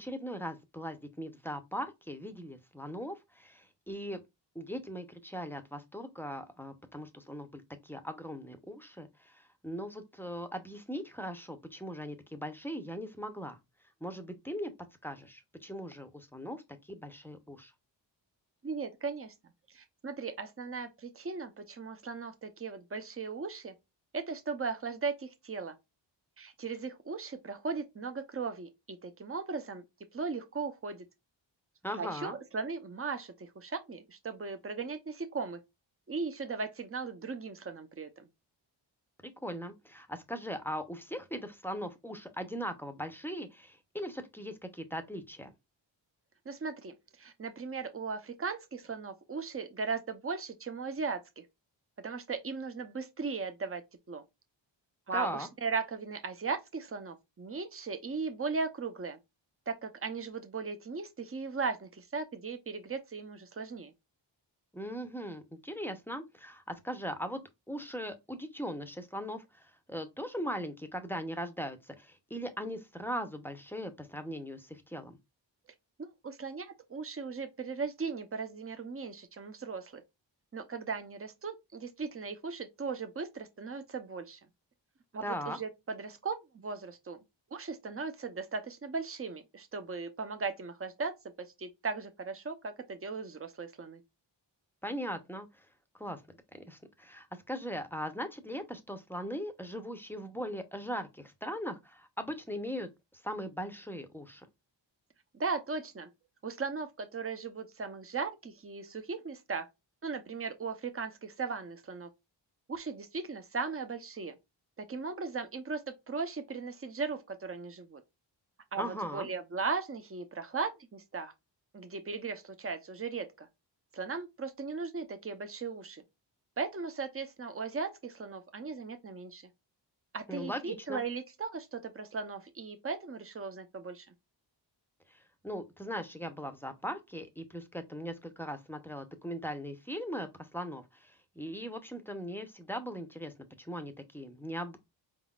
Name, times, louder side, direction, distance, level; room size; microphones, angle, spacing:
voice 1, 0.0-4.2 4.5-13.6 14.0-14.7 15.0-17.7 31.8-32.4 39.2-45.5 55.1-55.5 64.7-67.4 67.7-75.2 85.2-85.6 94.8-95.6 95.9-96.2 96.7-104.5 118.8-119.3 130.3-131.0 135.1-144.8, equal, 5° left, 0.8 m, -39 dB
voice 2, 18.6-19.3 19.7-23.7 24.1-25.8 26.4-29.8 30.1-31.0 32.0-35.6 36.1-38.3 46.5-51.4 52.0-53.8 54.1-54.2 55.1-59.2 59.7-63.9 76.0-80.0 80.5-84.4 85.1-87.2 87.5-91.1 91.4-94.0 105.4-106.1 106.4-109.7 110.0-112.1 112.7-114.4 114.8-118.0 118.7-121.3 121.7-123.5 123.9-126.0 126.6-129.4 130.1-134.1, right 4 dB, 30° right, 0.8 m, -37 dB
4.8 x 3.8 x 2.4 m
cardioid pair, 75°, 46 cm